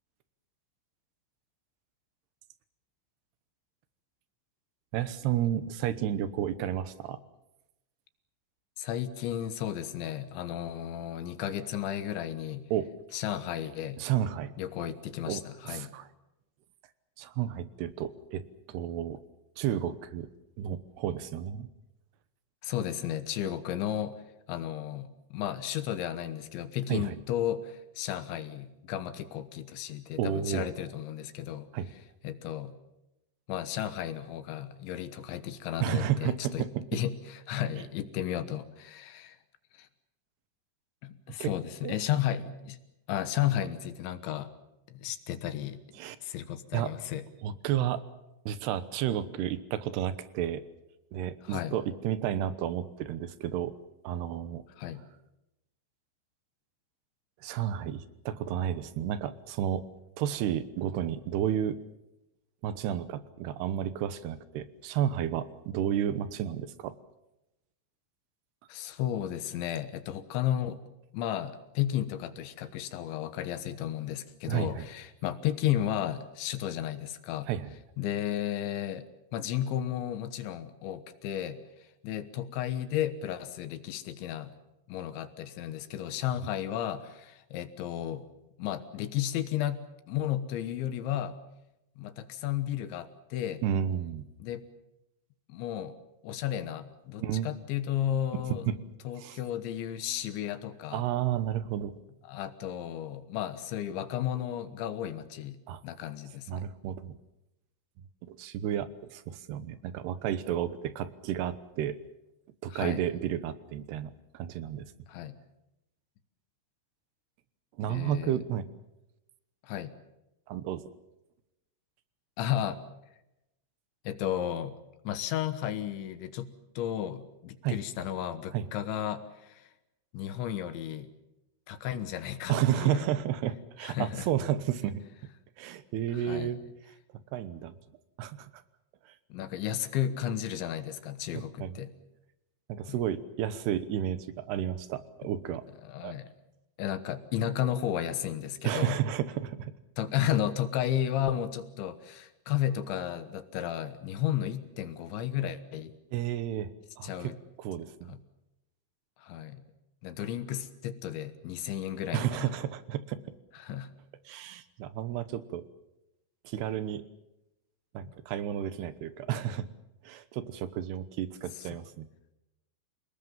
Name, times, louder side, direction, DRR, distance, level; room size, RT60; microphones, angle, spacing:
voice 1, 4.9-7.2 12.7-12.9 14.0-14.5 15.3-16.1 17.2-19.2 19.6-20.3 20.6-21.7 26.9-27.2 30.2-30.7 31.7-31.9 35.8-37.0 41.4-41.5 41.8-42.0 45.9-46.2 46.7-46.9 47.4-48.0 48.5-50.6 51.1-53.7 54.0-54.6 57.4-59.9 60.2-61.8 62.6-67.0 74.5-74.9 77.5-77.7 93.6-94.3 97.2-97.5 98.3-98.8 99.1-99.4 100.9-101.9 105.7-105.8 106.5-107.2 108.2-112.0 112.6-114.9 117.8-118.7 120.5-120.8 127.6-127.8 128.5-128.7 132.5-135.0 135.6-136.6 137.3-137.8 138.2-138.5 141.3-141.8 142.7-145.7 146.0-146.2 148.6-149.7 156.1-156.7 157.0-158.1 162.1-163.2 164.3-165.6 166.4-167.1 167.9-169.7 170.0-172.1, right 10 dB, 70° right, 14 dB, 2.7 m, -32 dB
voice 2, 8.8-12.7 13.1-14.0 14.6-15.9 22.6-24.2 24.5-31.7 32.2-32.7 33.5-36.6 36.9-39.4 39.7-39.9 41.0-42.8 43.1-44.5 44.9-45.8 46.2-47.2 51.4-51.7 54.8-55.0 68.7-70.8 71.1-77.5 78.0-79.1 79.3-81.6 82.0-84.5 84.9-88.2 88.6-91.4 92.0-93.6 94.4-94.6 95.5-95.9 96.2-98.7 99.0-101.0 102.2-105.6 105.8-106.6 112.7-113.0 115.1-115.3 117.8-118.3 119.6-119.9 122.4-122.8 124.0-124.7 125.0-126.5 126.8-129.7 130.1-131.1 131.7-133.1 133.8-134.2 136.1-136.5 139.3-141.9 145.8-146.3 146.8-149.0 150.0-155.9 157.0-157.4 158.1-158.2 159.2-159.6 160.0-162.5 163.6-163.9 168.0-168.1, left 11 dB, 75° left, 11 dB, 3.4 m, -33 dB
28.5 x 19.5 x 7.4 m, 0.90 s
omnidirectional pair, 5.7 m